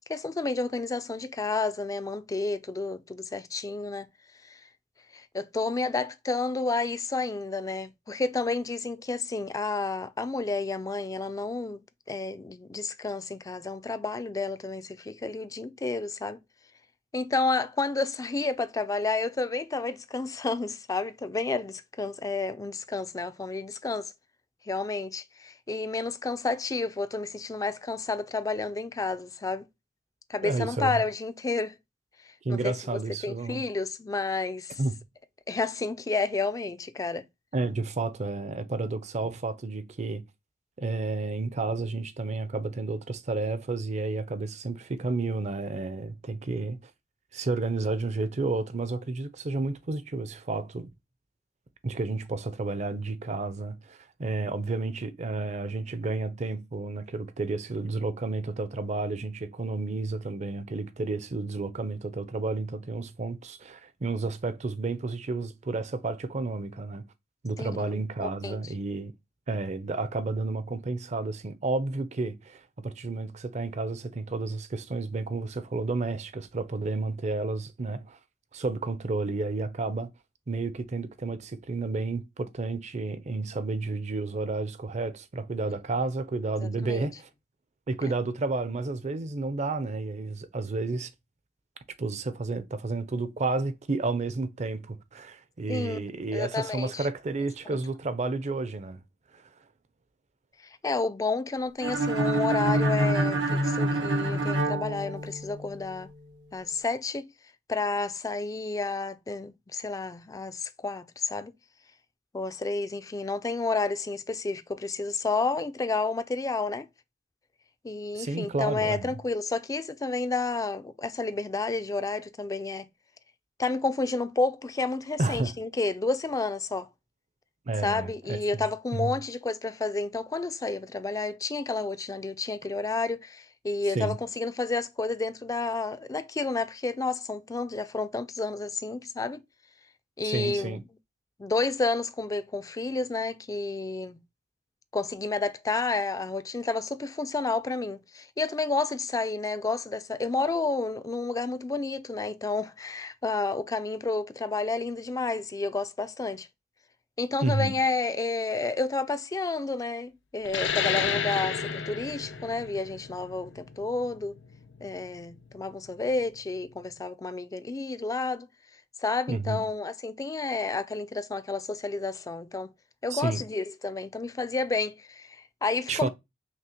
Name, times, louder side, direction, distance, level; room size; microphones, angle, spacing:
voice 1, 0.1-4.1 4.4-4.6 5.1-16.4 17.1-24.1 24.7-29.7 30.3-31.8 32.3-32.7 33.2-34.8 35.5-37.3 67.6-68.6 86.6-87.1 88.0-88.1 95.7-96.0 96.3-97.1 97.7-97.8 100.6-106.1 106.5-107.3 107.7-111.5 112.3-116.9 117.8-122.9 123.6-126.9 127.8-139.4 140.2-140.8 141.4-144.2 144.9-156.5 157.2-164.4 164.8-168.5 169.0-172.7 173.0-176.1, left 3 dB, 20° left, 0.3 m, -30 dB
voice 2, 30.4-31.0 32.4-33.6 34.8-35.0 37.5-40.2 40.8-46.9 47.3-50.9 51.8-67.0 67.4-69.1 69.5-78.2 78.5-80.1 80.5-87.3 87.9-91.1 92.0-99.0 99.3-99.4 118.1-119.1 125.2-125.5 127.7-128.6 128.9-129.1 133.9-134.2 140.2-140.8 157.4-157.7 169.3-169.6 173.1-173.4 175.9-176.1, right 3 dB, 40° right, 0.5 m, -31 dB
sound 1, 101.8-105.7, right 1 dB, 85° right, 1.0 m, -26 dB
sound 2, 160.4-165.6, left 7 dB, 85° left, 0.5 m, -31 dB
5.8 x 2.1 x 2.8 m
head